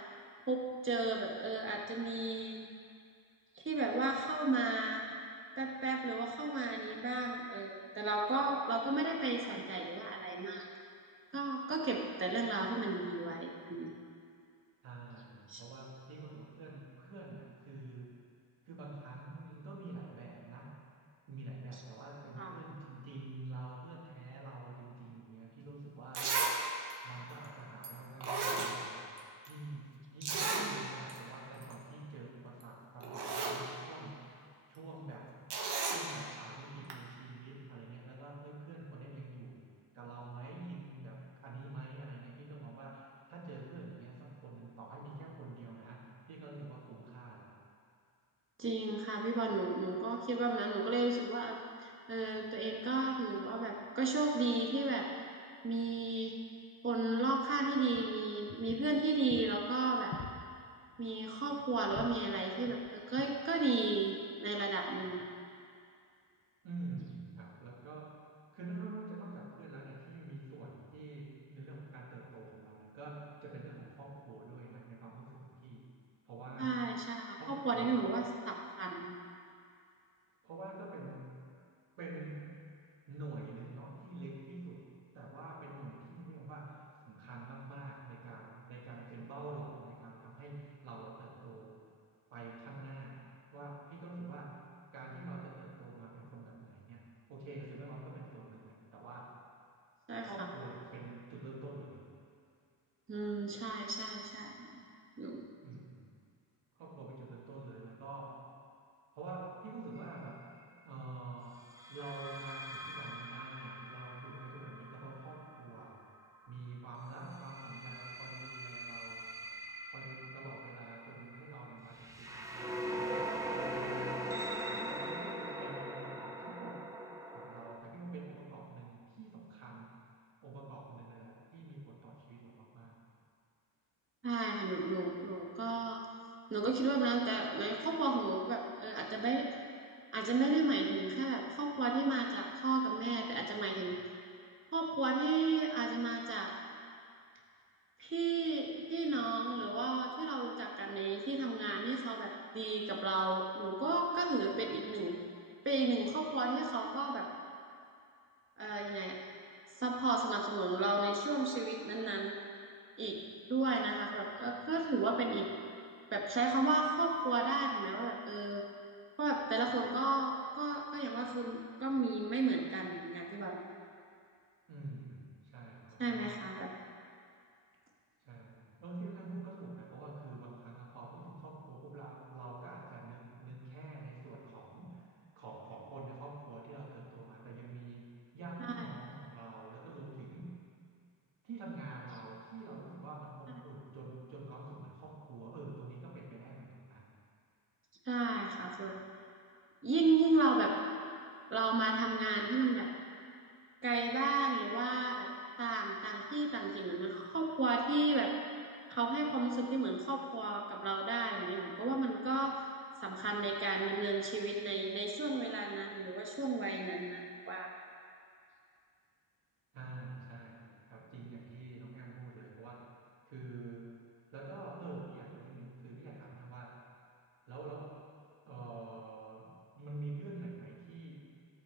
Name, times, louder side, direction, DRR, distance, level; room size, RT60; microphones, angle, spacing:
voice 1, 0.5-2.7 3.5-5.0 5.6-10.7 11.3-13.9 15.5-15.6 22.4-22.5 30.5-30.9 48.6-55.1 55.6-56.4 56.8-60.1 61.0-65.3 76.6-79.1 100.1-100.3 103.1-104.8 105.2-105.4 134.2-136.0 136.5-139.5 140.1-144.0 144.7-146.5 148.0-155.2 155.6-157.3 158.6-159.2 159.8-162.4 163.0-163.2 163.4-165.5 166.1-168.6 169.2-173.6 176.0-176.7 188.6-188.7 198.1-198.9 199.8-200.7 201.5-202.9 203.8-205.3 205.6-208.3 208.9-212.7 213.0-217.7, right 3 dB, 25° right, 0 dB, 1.4 m, -34 dB
voice 2, 14.8-18.2 18.6-20.8 21.3-26.4 27.0-29.1 29.5-34.3 34.7-35.4 35.8-39.7 39.9-47.5 66.6-68.2 68.5-75.9 76.3-76.8 77.4-78.1 80.4-81.4 82.0-82.5 83.1-91.9 92.3-94.6 94.9-99.4 100.2-102.1 105.6-106.0 106.8-108.4 109.1-110.4 110.8-116.0 116.5-119.3 119.9-124.3 124.6-126.9 127.3-130.0 130.4-133.0 174.7-176.5 178.2-190.6 191.4-197.1 219.7-222.9 223.3-223.9 224.3-226.8 227.5-228.0 228.4-231.3, right 3 dB, 75° right, -3 dB, 2.6 m, -48 dB
Zipper (clothing), 25.6-25.7 26.1-26.6 26.9-27.0 27.8-27.9 28.2-29.2 29.4-29.5 30.2-30.7 31.1-31.2 31.5-31.7 32.6-32.7 33.0-33.6 35.5-36.0 36.9-37.0, right 4 dB, 55° right, 1.5 m, -34 dB
sound 1, 57.8-58.1 58.5-59.0 59.3-59.5 60.1-60.6 60.9-61.1 61.5-62.2 62.6-62.9 63.2-63.3 64.1-64.3, left 7 dB, 50° left, 0.7 m, -48 dB
sound 2, 110.0-110.2 111.7-116.5 117.3-127.8, right 1 dB, 10° right, 0.3 m, -42 dB
17.0 x 8.5 x 3.8 m, 2.3 s
wide cardioid pair, 165°, 49 cm